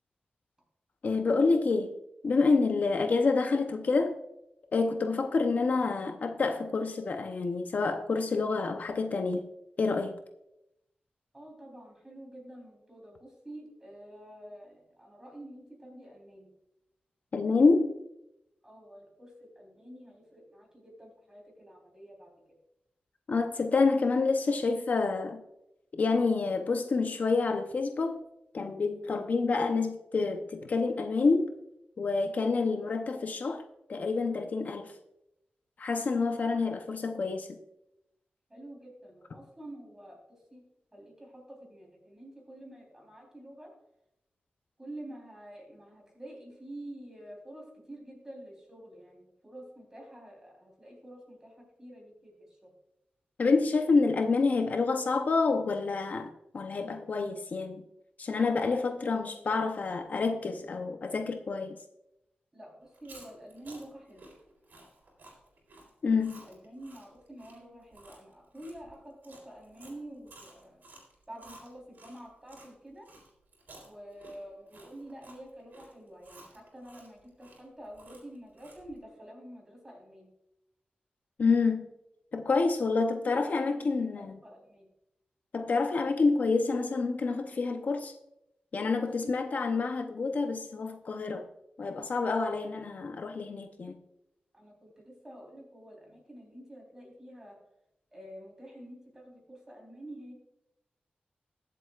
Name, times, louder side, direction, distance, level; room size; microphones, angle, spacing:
voice 1, 1.0-1.9 2.2-4.2 4.7-9.5 9.8-10.2 17.3-18.0 23.3-25.4 25.9-28.2 28.5-31.6 32.0-34.9 35.8-37.5 53.4-57.8 58.2-61.8 66.0-66.4 81.4-81.9 82.3-84.4 85.5-88.1 88.7-91.5 91.8-94.0, left 4 dB, 55° left, 0.7 m, -28 dB
voice 2, 11.3-16.5 18.6-22.5 38.5-40.6 40.9-43.7 44.8-52.7 58.7-58.9 62.5-64.3 66.4-70.8 71.3-73.1 73.8-80.3 83.2-84.9 89.2-89.5 94.5-97.6 98.1-100.3, right 1 dB, 15° right, 3.7 m, -48 dB
Chewing mastication, 62.9-72.7 73.0-79.0, right 2 dB, 70° right, 3.8 m, -54 dB
21.5 x 7.6 x 2.4 m
wide cardioid pair, 165°, 3 cm